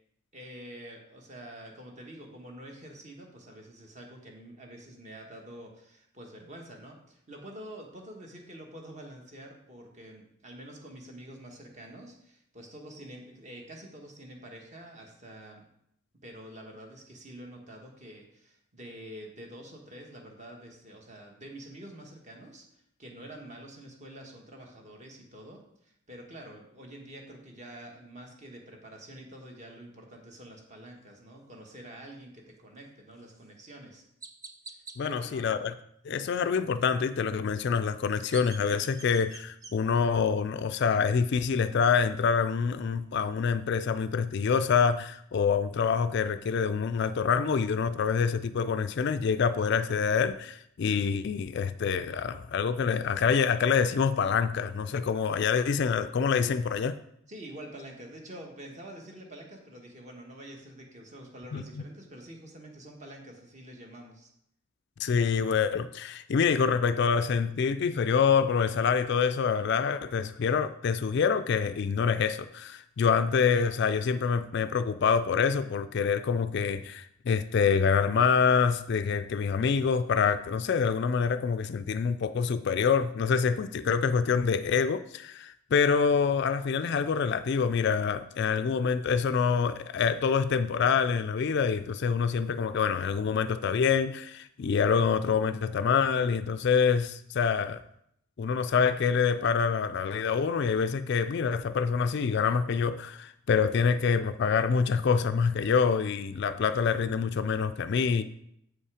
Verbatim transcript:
Eh, o sea, como te digo, como no he ejercido, pues a veces es algo que a mí a veces me ha dado pues vergüenza, ¿no? Lo puedo, puedo decir que lo puedo balancear porque al menos con mis amigos más cercanos, pues todos tienen, eh, casi todos tienen pareja, hasta, pero la verdad es que sí lo he notado que de, de dos o tres, la verdad, este, o sea, de mis amigos más cercanos, que no eran malos en la escuela, son trabajadores y todo. Pero claro, hoy en día creo que ya más que de preparación y todo, ya lo importante son las palancas, ¿no? Conocer a alguien que te conecte, ¿no? Las conexiones. Bueno, sí, la, eso es algo importante, ¿viste? Lo que mencionas, las conexiones. A veces que uno, no- o sea, es difícil estar, entrar a, un- un- a una empresa muy prestigiosa o a un trabajo que requiere de un, un alto rango y uno a través de ese tipo de conexiones llega a poder acceder a él. Y este, a- algo que le, acá, le- acá le decimos palanca, no sé cómo, allá le dicen, ¿cómo le dicen por allá? Sí, igual palancas. De hecho, pensaba decirle palancas, pero dije, bueno, no vaya a ser de que usemos palabras diferentes, pero sí, justamente son palancas, así les llamamos. Sí, bueno. Y mire, y con respecto a sentirte inferior por el salario y todo eso, la verdad, te sugiero, te sugiero que ignores eso. Yo antes, o sea, yo siempre me, me he preocupado por eso, por querer como que este, ganar más de que, que mis amigos, para, no sé, de alguna manera como que sentirme un poco superior. No sé si es cuestión, creo que es cuestión de ego, pero a la final es algo relativo, mira, en algún momento eso no, eh, todo es temporal en la vida y entonces uno siempre como que, bueno, en algún momento está bien y algo en otro momento está mal y entonces, o sea, uno no sabe qué le depara la, la vida a uno y hay veces que, mira, esta persona sí gana más que yo, pero tiene que pagar muchas cosas más que yo y la plata le rinde mucho menos que a mí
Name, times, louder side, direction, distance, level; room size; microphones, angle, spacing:
voice 1, 0.3-15.6 16.2-34.0 34.7-35.5 57.3-64.3, right 1 dB, 35° right, 1.4 m, -47 dB
Chirp tweet, 33.3-33.5 34.2-35.0 37.9-39.7, right 4 dB, 15° right, 0.4 m, -45 dB
voice 2, 35.0-35.7 36.0-57.0 61.5-61.6 65.0-97.8 98.4-108.2, left 6 dB, 50° left, 0.3 m, -26 dB
7.8 x 5.4 x 4.9 m
head